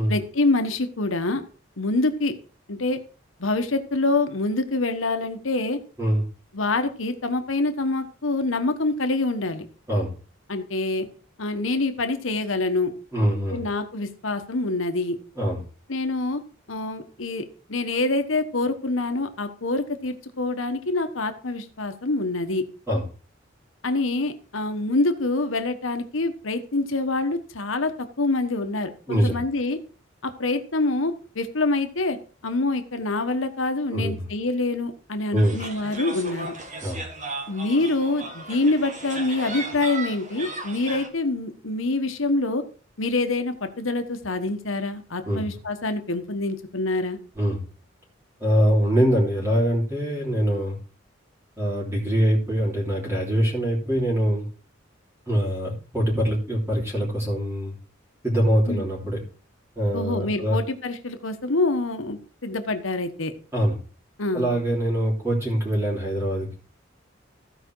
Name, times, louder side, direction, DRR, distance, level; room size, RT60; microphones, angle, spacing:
voice 1, 0.1-1.4 1.8-2.3 2.7-3.0 3.4-5.8 6.5-9.7 10.5-11.1 11.4-12.9 13.5-15.2 15.9-16.4 16.7-17.4 17.7-22.6 23.8-27.9 28.2-29.8 30.2-32.2 32.4-36.5 37.5-42.6 43.0-47.2 58.7-58.8 59.9-63.3 64.2-64.5, left 2 dB, 85° left, 8 dB, 1.2 m, -26 dB
voice 2, 13.1-13.6 15.4-15.6 22.9-23.0 29.1-29.4 33.9-34.3 35.3-35.6 36.8-37.0 45.3-45.5 47.4-47.6 48.4-50.8 51.6-54.4 55.3-57.7 58.2-59.2 59.7-60.6 63.5-63.7 64.3-66.6, equal, 15° right, -4 dB, 3.4 m, -23 dB
sound 1, 35.4-41.1, right 2 dB, 40° right, 1.8 m, -36 dB
15.0 x 5.1 x 4.6 m, 0.39 s
head